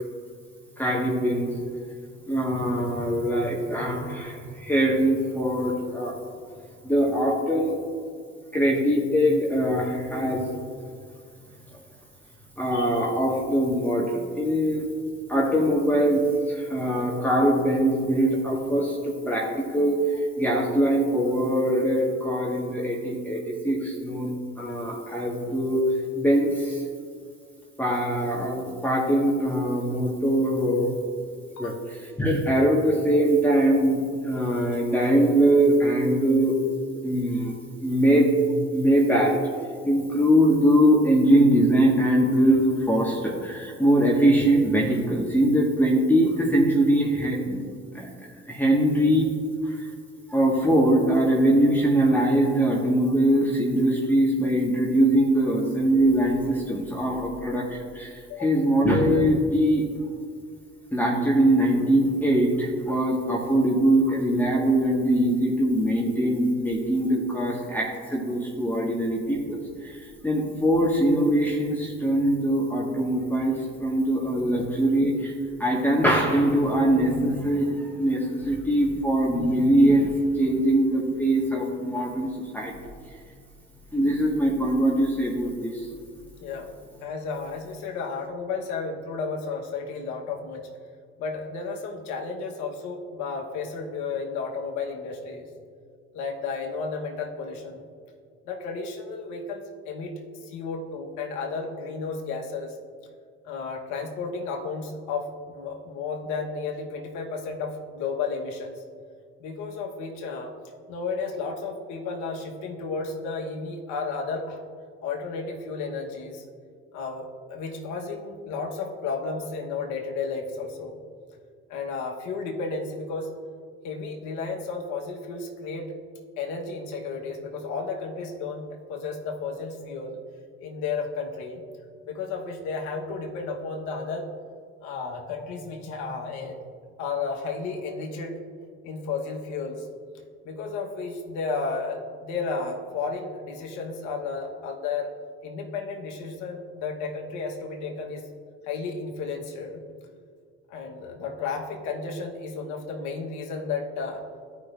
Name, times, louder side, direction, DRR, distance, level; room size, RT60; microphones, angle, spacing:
voice 1, 0.8-1.5 2.3-6.1 6.8-7.7 8.5-10.5 12.6-14.9 15.3-20.0 20.4-25.8 26.1-26.8 27.8-30.9 31.6-36.6 37.0-37.5 37.8-39.4 39.8-47.7 47.9-48.1 48.5-49.3 49.6-49.9 50.3-59.8 60.9-75.3 75.6-82.7 83.9-85.9, right 1 dB, 5° left, -3 dB, 1.5 m, -22 dB
voice 2, 58.3-58.7 67.3-67.4 86.4-86.7 87.0-90.7 91.2-95.5 96.1-97.8 98.5-100.1 100.4-102.8 103.4-108.8 109.4-110.5 110.9-114.6 115.0-116.5 116.9-120.9 121.7-123.3 123.8-125.9 126.4-130.2 130.6-131.6 132.0-134.3 134.8-136.6 137.0-138.4 138.8-139.9 140.4-145.1 145.4-148.2 148.6-149.8 150.7-154.2, left 4 dB, 80° left, 1 dB, 1.2 m, -33 dB
14.0 x 5.1 x 2.5 m, 2.1 s
supercardioid pair, 65°, 29 cm